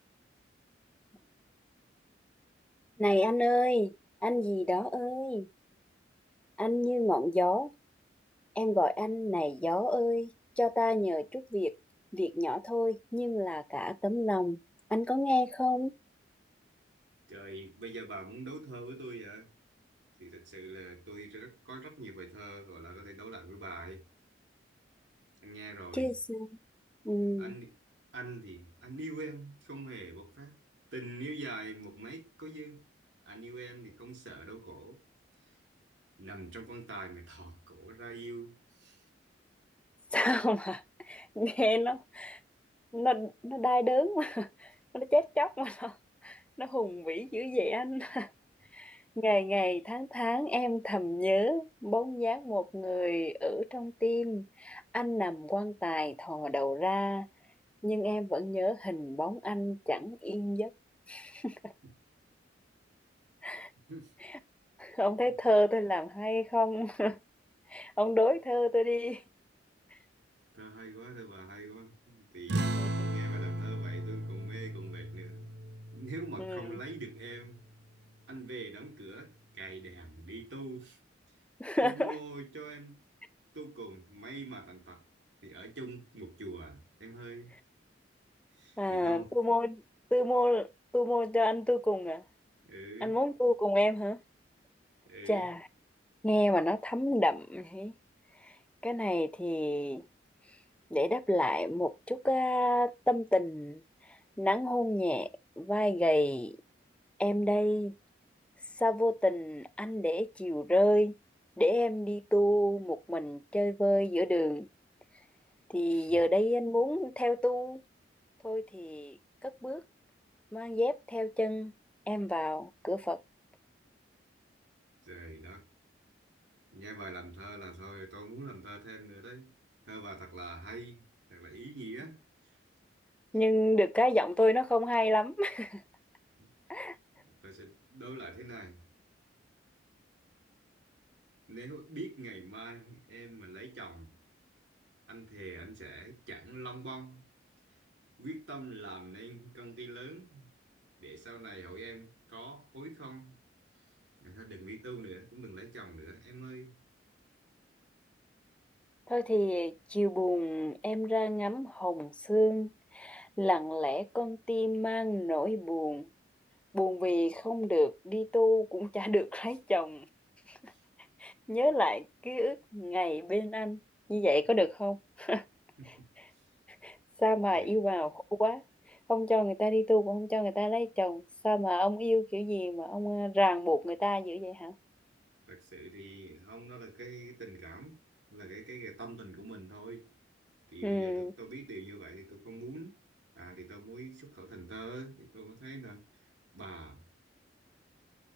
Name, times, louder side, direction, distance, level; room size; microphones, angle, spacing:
voice 1, 3.0-3.9 4.2-5.5 6.6-7.7 8.6-10.3 10.6-11.7 12.1-14.6 14.9-15.9 25.9-26.5 27.0-27.5 40.1-40.8 41.1-42.4 42.9-44.5 44.9-45.9 46.2-48.3 48.7-57.3 57.8-60.7 61.1-61.7 63.4-63.7 64.8-67.2 67.7-69.2 72.8-72.9 76.4-76.8 81.6-82.1 88.8-89.8 90.1-90.7 90.9-92.2 93.0-94.2 95.3-95.6 96.2-97.9 98.8-100.0 100.9-103.8 104.4-105.3 105.6-106.6 107.2-107.9 108.8-111.1 111.6-114.7 115.7-117.8 118.4-119.2 119.4-119.8 120.5-121.7 122.1-123.2 133.3-135.8 136.7-136.9 159.1-162.7 162.9-166.1 166.7-170.0 170.5-170.6 171.2-173.8 174.1-175.4 176.8-178.1 178.4-178.6 179.1-184.7 190.8-191.3, left 1 dB, 5° left, 0.5 m, -29 dB
voice 2, 17.3-19.5 20.2-24.0 25.4-26.1 27.4-27.7 28.1-30.6 30.9-32.9 33.3-35.0 36.2-39.0 48.1-48.2 61.8-61.9 63.9-64.1 70.5-75.5 75.9-77.6 78.3-81.0 81.8-83.0 83.5-85.0 85.4-87.6 88.6-89.3 92.6-93.2 95.0-95.5 115.9-116.2 125.0-125.6 126.7-129.6 129.9-131.0 131.3-132.2 136.4-136.5 137.4-138.8 141.5-144.1 145.1-147.3 148.2-150.5 151.0-153.4 154.2-156.8 175.8-176.1 177.5-177.8 185.5-188.0 188.3-190.1 190.7-193.0 193.3-196.1 196.5-197.0, right 2 dB, 80° right, 3.0 m, -45 dB
sound 1, 72.5-77.5, right 1 dB, 65° right, 0.8 m, -36 dB
7.2 x 6.5 x 3.2 m
head